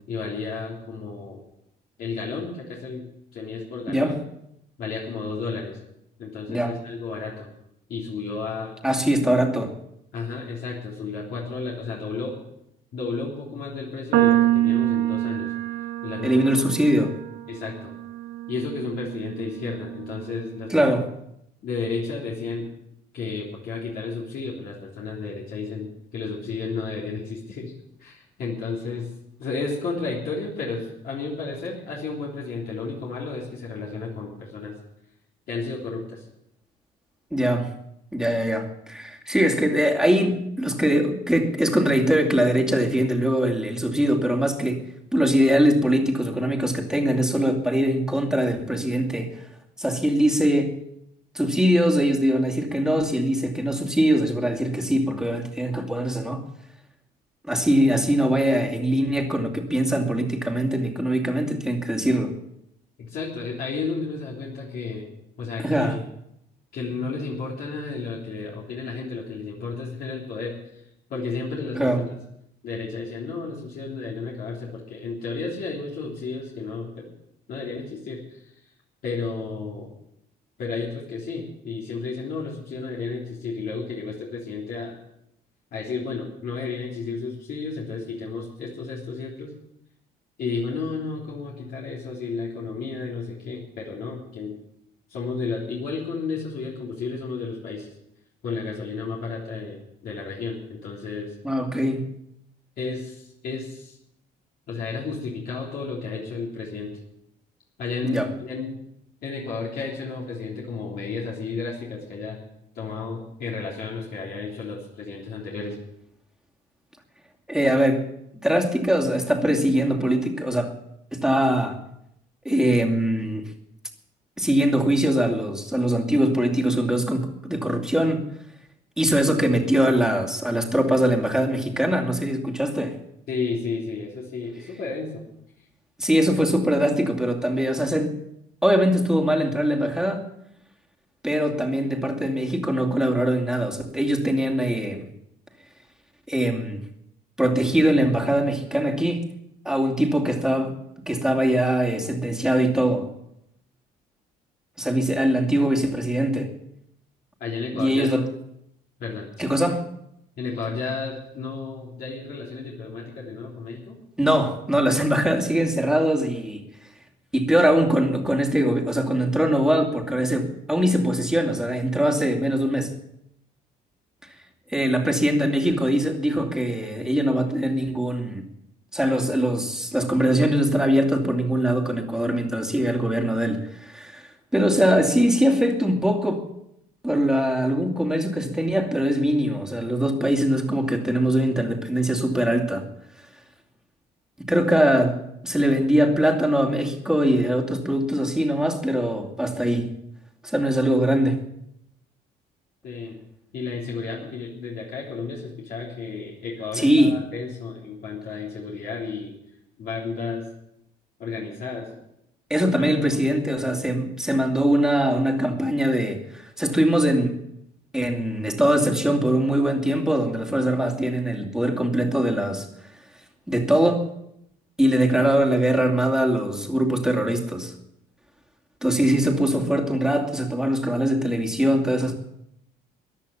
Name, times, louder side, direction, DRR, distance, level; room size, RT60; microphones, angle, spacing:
voice 1, 0.1-1.4 2.0-4.2 4.8-5.8 6.2-7.5 7.9-8.7 10.1-12.4 12.9-15.5 16.0-16.7 17.5-17.9 18.5-20.8 21.6-22.7 23.1-27.7 28.0-29.1 29.4-34.7 35.5-36.3 63.0-65.1 65.4-66.0 66.7-70.8 71.1-72.1 72.6-77.1 77.5-78.7 79.0-79.9 80.6-85.0 85.7-89.5 90.4-94.5 95.1-97.9 98.4-101.3 102.8-104.0 104.7-106.9 107.8-108.8 109.2-112.4 112.8-115.8 133.3-135.2 157.4-158.1 159.0-159.5 160.4-164.0 202.8-203.2 203.5-209.3 209.8-210.5 211.2-212.0 212.7-213.2, left 4 dB, 65° left, -4 dB, 3.5 m, -32 dB
voice 2, 3.9-4.2 6.5-6.7 8.8-9.7 16.2-17.1 20.7-21.1 37.3-37.7 38.1-44.8 45.1-49.3 49.8-50.7 51.3-56.4 57.5-62.3 65.6-66.0 66.9-67.1 71.7-72.0 101.4-102.0 108.0-108.3 117.5-118.1 118.3-120.7 121.1-121.8 122.4-123.4 124.4-128.3 129.0-132.9 136.0-138.2 138.6-140.2 141.2-145.0 146.3-146.8 147.4-149.2 149.6-150.7 151.1-153.1 154.8-156.5 157.7-158.2 159.4-159.8 164.2-166.6 167.3-172.9 174.7-178.4 178.9-186.4 187.0-192.8 194.5-199.9 200.4-201.4 206.7-207.2 212.5-217.4 217.9-222.7 223.5-224.1 224.8-227.7 228.8-232.1, equal, 5° right, 1 dB, 2.5 m, -22 dB
sound 1, 14.1-20.5, right 14 dB, 85° right, 1.2 m, -26 dB
14.5 x 11.0 x 7.0 m, 0.79 s
cardioid pair, 110°, 17 cm